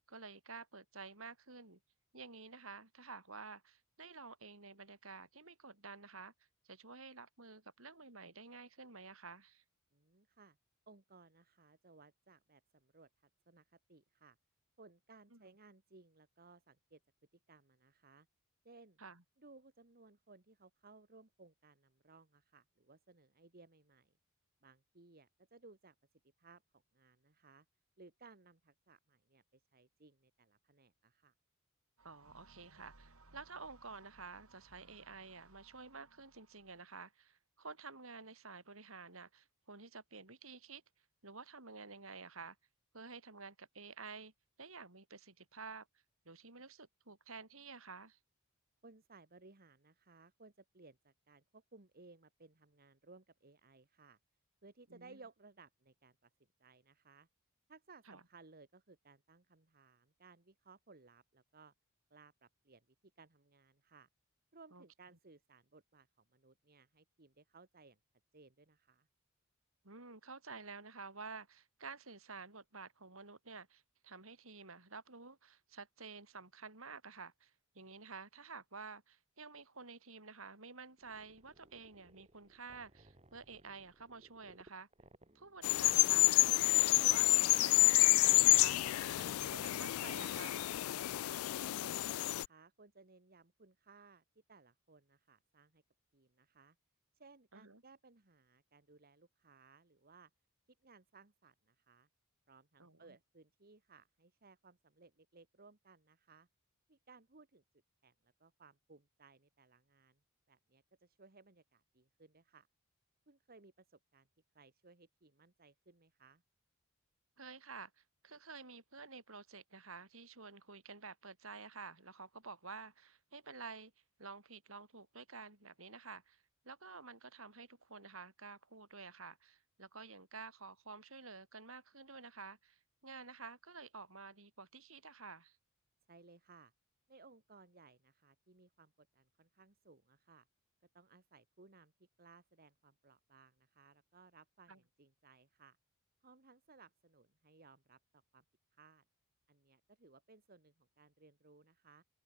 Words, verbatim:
ก็เลยกล้าเปิดใจมากขึ้นอย่างนี้นะคะถ้าหากว่าได้ลองเองในบรรยากาศที่ไม่กดดันนะคะจะช่วยให้รับมือกับเรื่องใหม่ๆได้ง่ายขึ้นไหมอะคะอืมค่ะองค์กรนะคะจะวัดจากแบบสำรวจทัศนคติค่ะผลการใช้งาอืมนจริงแล้วก็สังเกตจากพฤติกรรมอะนะคะเช่นค่ะดูจำนวนคนที่เขาเข้าร่วมโครงการนำร่องอะค่ะหรือว่าเสนอไอเดียใหม่ๆบางที่อะก็จะดูจากประสิทธิภาพของงานนะคะหรือการนำทักษะใหม่เนี่ยไปใช้จริงในแต่ละแผนกอะค่ะ อ๋อโอเคค่ะแล้วถ้าองค์กรนะคะจะใช้ เอ ไอ อไออ่ะมาช่วยมากขึ้นจริงๆอะนะคะคนทำงานในสายบริหารน่ะควรที่จะเปลี่ยนวิธีคิดหรือว่าทำงานยังไงอะคะเพื่อให้ทำงานกับ เอ ไอ ได้อย่างมีประสิทธิภาพโดยที่ไม่รู้สึกถูกแทนที่อะคะคนสายบริหารนะคะควรจะเปลี่ยนจากการควบคุมเองมาเป็นทำงานร่วมกับ เอ ไอ ค่ะเพื่อที่อืจะได้ยกมระดับในการตัดสินใจนะคะทักษะสำคัค่ะญเลยก็คือการตั้งคำถามการวิเคราะห์ผลลัพธ์แล้วก็กล้าปรับเปลี่ยนวิธีการทำงานค่ะรวมถึงโอเค การสื่อสารบทบาทของมนุษย์เนี่ยให้ทีมได้เข้าใจอย่างชัดเจนด้วยนะคะ อืมเข้าใจแล้วนะคะว่าการสื่อสารบทบาทของมนุษย์เนี่ยทำให้ทีมอะรับรู้ชัดเจนสำคัญมากอะค่ะอย่างนี้นะคะถ้าหากว่ายังมีคนในทีมนะคะไม่มั่นใจว่าตัวเองเนี่ยมีคุณค่าเมื่อ เอ ไอ อไออะเข้ามาช่วยอะนะคะผู้บริหารนะคะมีเทคนิคหรือว่ามีวิธีการทำยังไงอะคะให้ทีมรู้สึกมั่นใจอะคะนะคะควรจะเน้นย้ำคุณค่าที่แต่ละคนนะคะสร้างให้กับทีมนะคะเช่นอ่าฮะการแก้ปัญหาการดูแลลูกค้าหรือว่าคิดงานสร้างสรรค์นะคะพร้อมทั้อ๋องเปิดพื้นที่ค่ะให้แชร์ความสำเร็จเล็กๆร่วมกันนะคะมีการพูดถึงจุดแข็งแล้วก็ความภูมิใจในแต่ละงานแบบนี้ก็จะช่วยให้บรรยากาศดีขึ้นด้วยค่ะคุณเคยมีประสบการณ์ที่ใครช่วยให้ทีมมั่นใจขึ้นไหมคะ เคยค่ะคือเคยมีเพื่อนในโปรเจกต์นะคะที่ชวนคุยกันแบบเปิดใจอะค่ะแล้วเขาก็บอกว่าไม่เป็นไรลองผิดลองถูกด้วยกันแบบนี้นะคะแล้วก็มันก็ทำให้ทุกคนนะคะกล้าพูดด้วยอะค่ะแล้วก็ยังกล้าขอความช่วยเหลือกันมากขึ้นด้วยนะคะงานนะคะก็เลยออกมาดีกว่าที่คิดอะค่ะใช่เลยค่ะในองค์กรใหญ่นะคะที่มีความกดดันค่อนข้างสูงอะค่ะก็ต้องอาศัยผู้นำที่กล้าแสดงความเปราะบางนะคะแล้วก็รับฟังอย่างจค่ะริงใจค่ะพร้อมทั้งสนับสนุนให้ยอมรับต่อความผิดพลาดอันเนี้ยก็ถือว่าเป็นส่วนหนึ่งของการเรียนรู้นะคะ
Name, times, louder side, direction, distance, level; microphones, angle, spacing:
voice 1, 0.0-1.8 2.1-6.3 6.6-9.6 15.3-15.5 19.0-19.2 32.0-40.8 41.2-42.6 42.9-44.3 44.6-45.9 46.2-48.2 54.9-55.2 58.1-58.2 64.7-64.8 69.8-84.9 85.3-90.7 97.5-97.8 102.8-103.2 117.4-123.9 124.2-135.6 144.7-144.8, right 4 dB, 70° right, 4.7 m, -51 dB
voice 2, 9.9-10.6 10.9-13.1 13.5-14.4 14.8-17.0 17.5-18.3 18.6-19.0 19.4-24.1 24.6-25.9 26.4-27.6 28.0-31.3 48.8-54.2 54.6-56.3 56.6-57.3 57.7-61.7 62.1-62.8 63.2-64.1 64.5-66.1 66.3-68.0 68.3-69.1 91.2-95.8 96.1-96.8 97.1-100.3 100.8-102.1 102.5-106.5 106.9-107.6 108.0-110.2 110.5-112.7 113.3-114.3 114.5-116.4 136.1-136.7 137.1-140.5 140.9-145.8 146.2-148.4 148.7-149.0 149.5-152.0, right 3 dB, 45° right, 1.7 m, -62 dB
sound 1, 32.0-36.9, right 3 dB, 85° right, 2.8 m, -65 dB
sound 2, 81.0-90.5, right 1 dB, 30° right, 3.9 m, -63 dB
sound 3, 85.6-92.4, left 19 dB, 80° left, 0.3 m, -29 dB
head